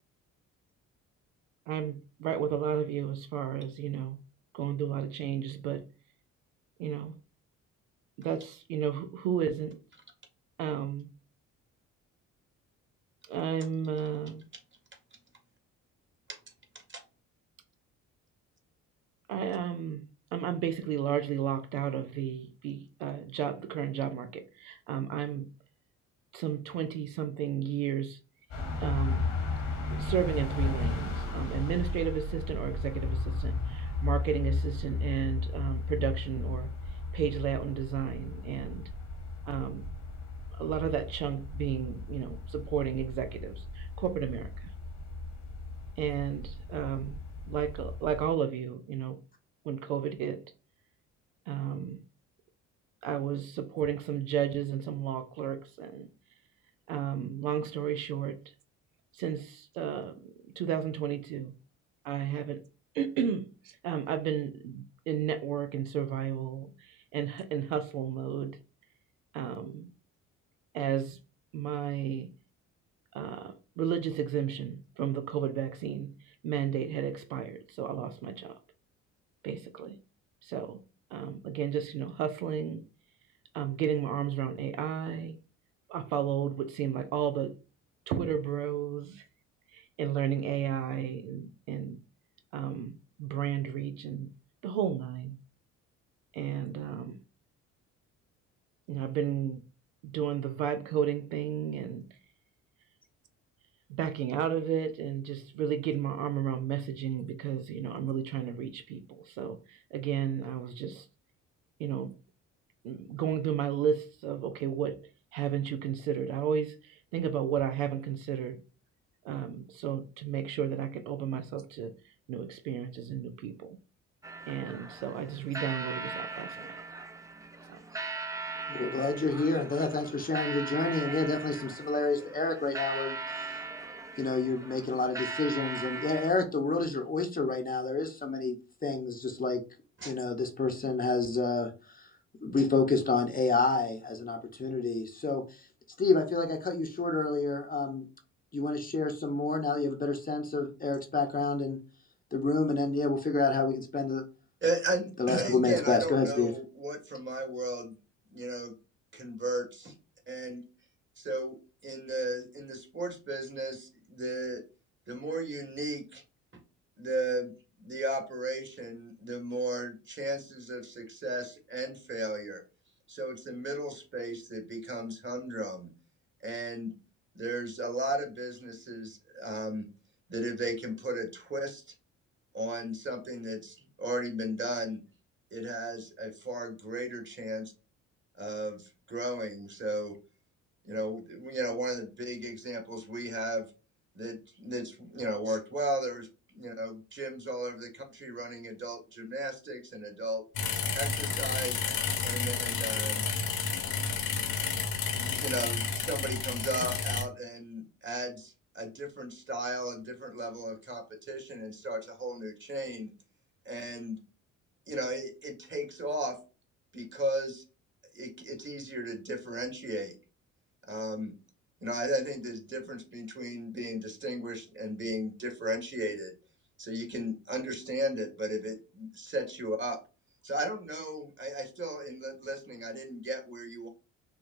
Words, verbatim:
I'm right with a lot of you as far as, you know, going through a lot of changes, but, you know, that's, you know, who, who isn't. Um, I'm, uh, I, um, I'm, I'm basically largely locked out of the, the, uh, job, the current job market. Um, I'm some twenty something years, um, serving in three lanes, um, administrative assistant or executive assistant, marketing assistant, and um, production or page layout and design. And um, a lot of that chunk being, you know, supporting executives, corporate America. And um, like like all of you, you know, when COVID hit, um, I was supporting some judges and some law clerks. And um, long story short, since uh, two thousand twenty-two, I haven't. um, I've been in network and survival and in hustle mode, um, as my uh, religious exemption from the COVID vaccine mandate had expired, so I lost my job, basically. So um, again, just, you know, hustling, um, getting my arms around A I. I followed what seemed like all the Twitter bros and learning A I and, and um, brand reach and the whole nine. And um, you know, I've been doing the vibe coding thing and backing out of it and just really getting my arm around messaging because, you know, I'm really trying to reach people. So again, I was just, you know, going through my lists of, okay, what haven't you considered? I always think about what I haven't considered, um, so to make sure that I can open myself to new experiences and new people. And so I just re-downloaded this app last night. We're glad you're here, and yeah, thanks for sharing your journey. And yeah, definitely some similarities to Eric right now, where, you know, you're making a lot of decisions. And yeah, Eric, the world is your oyster right now. There is so many things, just like, you know, this person has uh, refocused on A I as an opportunity. So, Steve, I feel like I cut you short earlier. Um, do you want to share some more now that you have a better sense of Eric's background in the room? And then, yeah, we'll figure out how we can spend the, I, the last couple minutes best. Go ahead, Steve. What from my world, you know, converts. And so in the in the sports business, the the more unique the the operation, the more chances of success and failure. So it's the middle space that becomes humdrum. And there's a lot of businesses um, that if they can put a twist on something that's already been done, it has a far greater chance of growing. So, you know, you know, one of the big examples we have that that's, you know, worked well, there was, you know, gyms all over the country running adult gymnastics and adult exercise, and then, uh, you know, somebody comes out, out and adds a different style, a different level of competition, and starts a whole new chain. And, you know, it, it takes off because it, it's easier to differentiate. Um, you know, I, I think there's a difference between being distinguished and being differentiated. So you can understand it, but if it sets you up. So I don't know, I, I still, in listening, I didn't get where you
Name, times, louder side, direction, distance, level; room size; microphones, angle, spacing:
voice 1, 1.7-4.2 4.5-5.9 6.8-7.1 8.2-9.8 10.6-11.1 13.3-14.4 19.3-25.5 26.3-28.2 28.8-29.3 29.9-38.9 39.5-39.9 40.5-44.7 46.0-47.2 47.5-49.2 49.6-50.4 51.5-52.0 53.0-56.1 56.9-58.4 59.1-61.5 62.0-62.6 62.9-68.6 69.3-69.9 70.7-71.2 71.5-72.3 73.1-78.6 79.4-80.0 80.4-80.8 81.1-82.9 83.5-85.4 85.9-87.6 88.1-89.3 89.7-92.0 92.5-94.3 94.6-95.4 96.3-97.2 98.9-99.6 100.0-102.1 103.9-111.1 111.8-112.2 112.8-115.0 115.3-118.6 119.2-121.9 122.3-123.8 124.5-126.8 127.7-127.8, right 9 dB, 85° right, 0.5 m, -33 dB
sound 1, 28.5-48.3, left 3 dB, 85° left, 1.6 m, -35 dB
sound 2, 124.2-136.3, right 3 dB, 10° right, 0.5 m, -39 dB
voice 2, 128.7-133.5 134.2-138.6 138.8-139.6 140.1-141.7 142.0-142.1 142.4-145.4 146.0-148.1 148.5-151.8 152.3-154.2 155.2-156.5, left 3 dB, 20° left, 0.8 m, -29 dB
voice 3, 154.6-158.0 158.3-158.7 159.1-159.9 160.3-160.6 161.2-161.6 161.8-164.6 165.1-166.2 167.0-167.5 167.8-172.6 173.1-175.9 176.4-176.9 177.3-179.9 180.3-181.8 182.5-185.0 185.5-187.7 188.4-190.2 190.8-193.7 194.1-196.3 196.5-200.4 200.9-201.8 202.2-203.3 205.1-213.1 213.6-214.2 214.9-216.4 216.9-217.6 218.1-220.1 220.9-221.3 221.8-226.3 226.8-230.0 230.4-233.9, right 1 dB, 30° right, 1.6 m, -35 dB
sound 3, 200.5-207.2, left 5 dB, 65° left, 1.0 m, -31 dB
5.8 x 2.2 x 2.5 m
hypercardioid pair, 55°, 38 cm